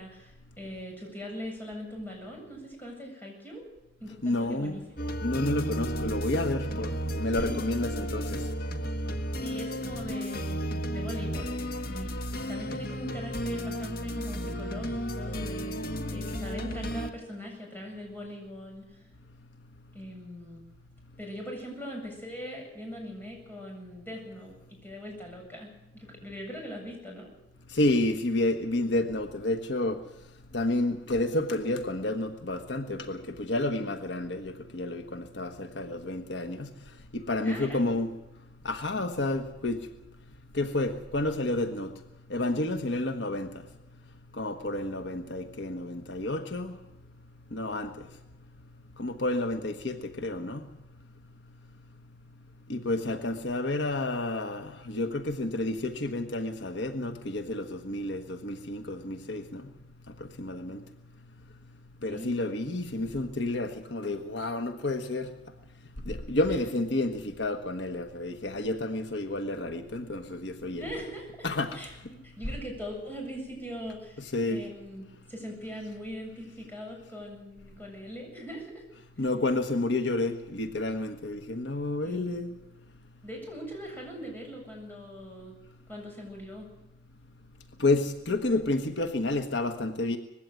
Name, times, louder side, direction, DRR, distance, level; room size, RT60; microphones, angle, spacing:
voice 1, 0.0-3.6 4.0-4.8 7.4-7.6 9.3-11.6 11.9-12.1 12.5-19.0 19.9-20.6 21.2-27.3 37.4-37.9 62.1-62.4 70.7-71.5 71.7-74.2 74.5-78.9 82.0-82.3 83.2-85.5 85.9-86.7, equal, 10° left, 0 dB, 7.6 m, -41 dB
voice 2, 4.2-4.8 5.2-8.4 27.7-30.0 30.5-36.7 37.1-38.1 38.6-39.9 40.5-41.9 42.3-43.5 44.3-46.8 47.5-47.9 49.0-50.7 52.7-59.7 60.2-60.8 62.0-65.3 66.1-70.9 71.4-71.8 74.2-74.7 79.2-82.6 87.8-90.2, left 2 dB, 75° left, 7 dB, 1.3 m, -30 dB
sound 1, 5.0-17.1, equal, 55° left, 1.5 m, -33 dB
20.5 x 16.0 x 9.3 m, 0.94 s
head